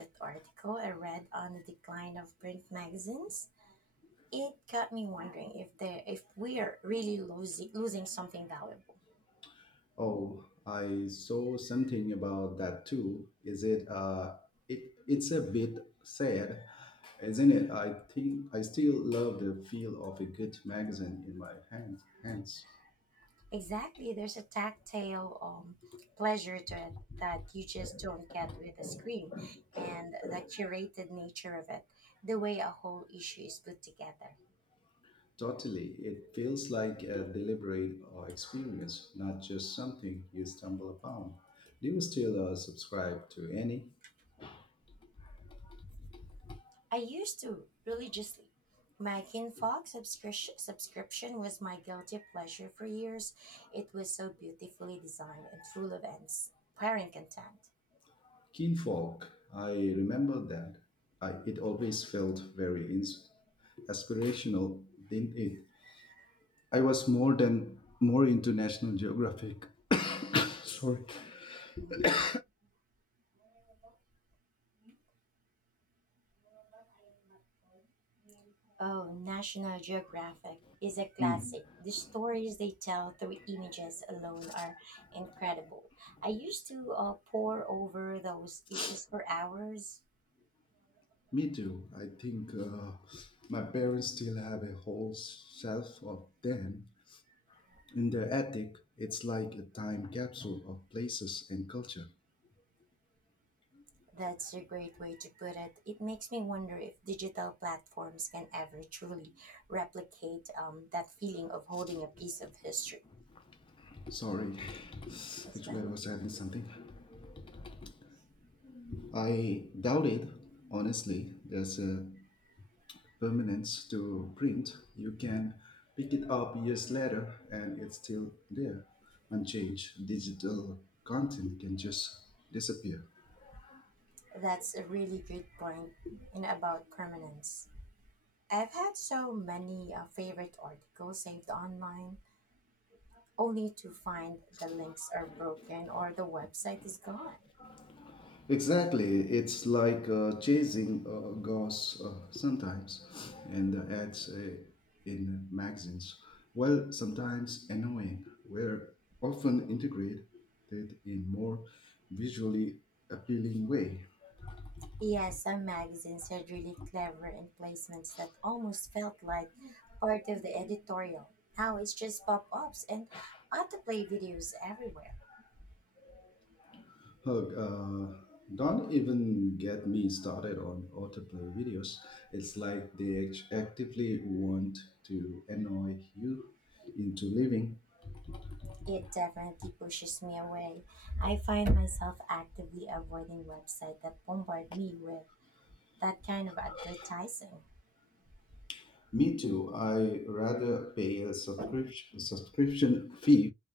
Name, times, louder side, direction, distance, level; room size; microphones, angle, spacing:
voice 1, 0.0-3.4 4.3-8.8 22.3-22.4 23.5-25.7 26.2-26.9 27.2-31.8 32.2-34.3 46.9-48.3 49.0-56.4 56.8-57.5 66.0-66.2 71.8-72.0 74.9-75.0 76.7-77.1 78.3-78.4 78.8-80.6 80.8-90.0 104.1-113.0 115.7-115.9 120.8-120.9 134.3-137.6 138.5-142.2 143.4-147.4 165.0-171.3 171.6-175.2 188.9-195.2 196.0-197.6 201.6-201.8, right 2 dB, 40° right, 0.8 m, -39 dB
voice 2, 10.0-22.0 22.2-22.8 25.9-26.0 27.1-27.2 27.8-28.0 28.4-30.5 35.4-43.9 44.4-44.6 45.5-45.8 46.1-46.6 53.6-53.7 55.3-55.8 58.5-60.7 61.2-63.3 63.8-66.0 66.7-72.4 81.2-81.5 84.4-84.8 85.2-85.3 88.7-89.0 91.3-97.2 97.9-102.1 111.9-112.0 112.4-112.5 113.8-117.9 118.6-122.3 122.9-128.8 129.3-132.2 132.5-133.1 133.4-133.8 144.7-145.4 145.9-146.0 147.1-154.7 155.1-158.9 159.2-160.2 160.7-162.8 163.1-164.9 166.8-166.9 168.1-168.3 173.1-173.4 174.7-174.9 175.3-175.4 176.0-176.3 176.6-186.5 186.8-188.8 190.4-190.5 196.7-197.1 198.7-203.5, left 2 dB, 25° left, 0.4 m, -35 dB
2.9 x 2.3 x 2.3 m
head